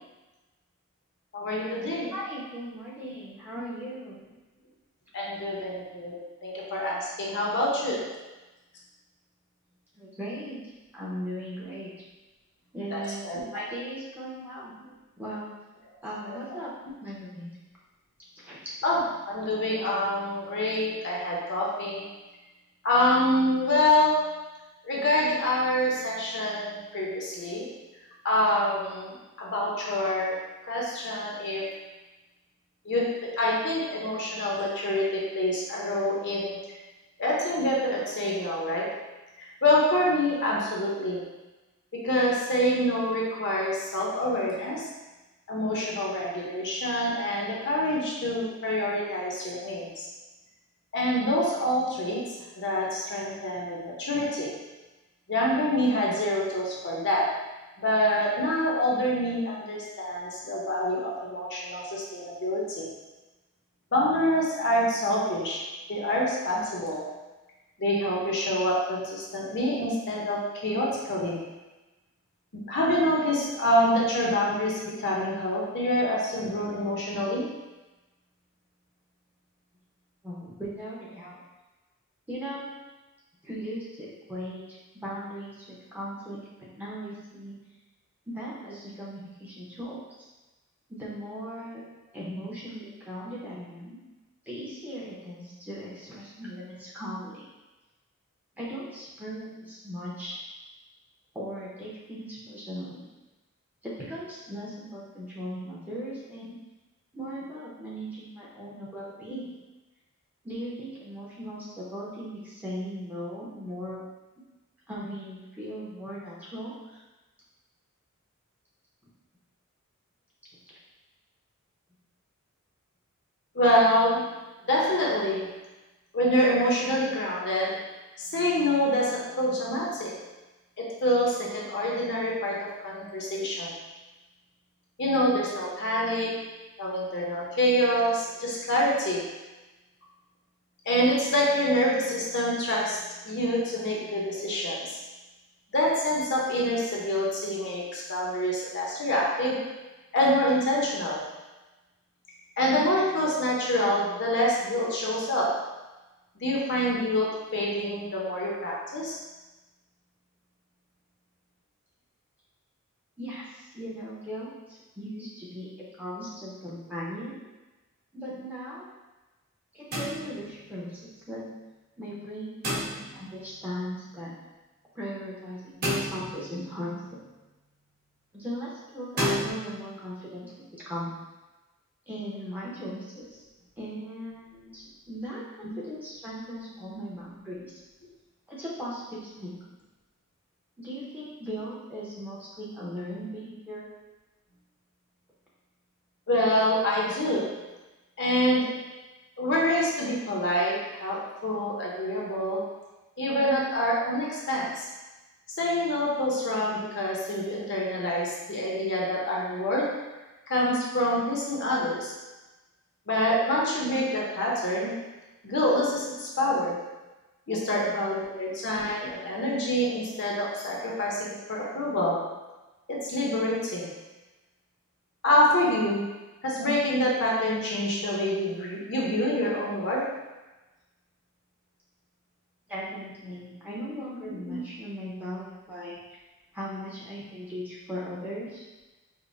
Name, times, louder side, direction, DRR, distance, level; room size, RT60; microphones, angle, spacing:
voice 1, 1.3-2.1 5.1-6.2 6.4-8.0 12.9-13.6 18.8-19.0 19.3-22.0 22.8-24.2 24.8-27.7 28.2-30.4 30.7-31.7 32.8-36.6 37.2-38.9 39.6-41.2 41.9-44.8 45.5-50.1 50.9-52.2 52.6-54.5 55.3-57.3 57.8-62.9 63.9-65.6 65.9-67.0 67.8-71.4 72.7-77.4 123.5-124.2 124.6-125.5 126.1-127.7 128.2-130.1 130.8-133.7 135.0-136.3 136.8-139.2 140.9-145.0 145.7-149.6 150.1-151.2 152.6-155.5 156.4-159.2 196.3-197.5 198.2-198.7 199.4-202.6 203.2-204.8 205.6-209.9 210.5-212.1 213.1-214.9 215.4-216.8 217.5-222.2 222.9-223.9 225.2-226.1 226.4-230.0 234.3-234.6, left 1 dB, 55° left, -3 dB, 0.7 m, -26 dB
voice 2, 2.1-4.2 10.0-10.6 10.9-11.9 12.7-14.7 15.2-15.5 16.0-16.7 17.0-17.5 18.3-18.7 80.2-81.4 82.3-82.7 83.4-84.6 84.9-87.6 88.3-90.0 90.9-91.8 92.1-94.0 94.5-97.4 98.6-100.4 101.3-103.1 103.8-106.6 107.1-109.5 110.4-114.0 114.9-117.0 163.2-164.5 165.0-165.7 166.0-167.4 168.1-168.9 169.7-171.4 172.0-174.3 174.9-177.0 178.3-180.5 180.9-181.1 182.1-183.4 183.8-187.8 188.5-189.6 190.8-193.9 232.7-236.0 236.5-238.6, equal, 10° right, -7 dB, 0.7 m, -38 dB
sound 1, 169.9-170.7 172.6-173.4 175.8-176.7 179.2-179.5, equal, 45° right, 1.4 m, -30 dB
5.0 x 2.1 x 2.6 m, 1.1 s
head